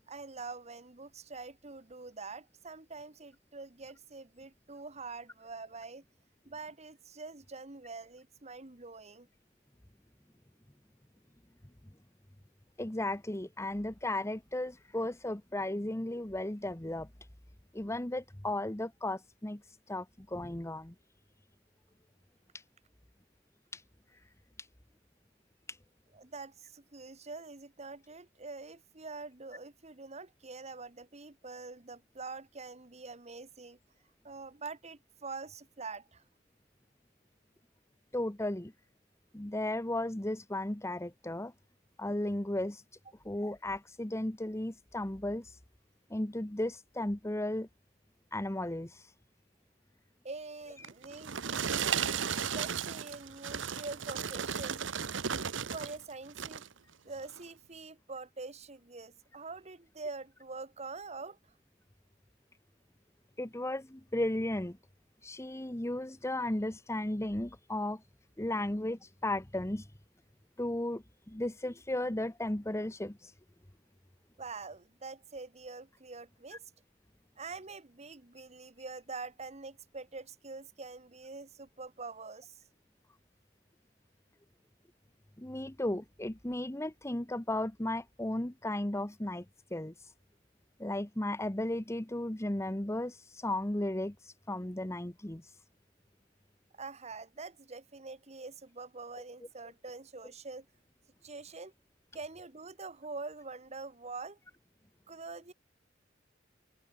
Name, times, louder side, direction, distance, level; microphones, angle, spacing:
voice 1, 0.1-6.0 6.4-9.3 26.1-33.8 34.2-36.2 50.2-54.8 55.7-56.6 57.0-61.4 74.4-76.7 77.4-82.6 96.8-100.7 101.2-101.7 102.1-104.4 105.1-105.5, right 3 dB, 35° right, 1.4 m, -45 dB
voice 2, 12.8-17.1 17.7-20.9 22.5-22.6 23.7-23.8 24.1-24.2 24.6-24.7 25.7-25.8 38.1-38.7 39.3-41.5 42.0-42.8 43.2-45.6 46.1-47.7 48.3-49.1 63.4-64.8 65.2-68.0 68.4-69.9 70.6-73.3 85.4-89.4 89.7-90.1 90.8-95.5, left 1 dB, 15° left, 1.1 m, -35 dB
sound 1, 50.8-56.0 56.3-56.7 57.3-57.4, right 7 dB, 75° right, 1.0 m, -35 dB
head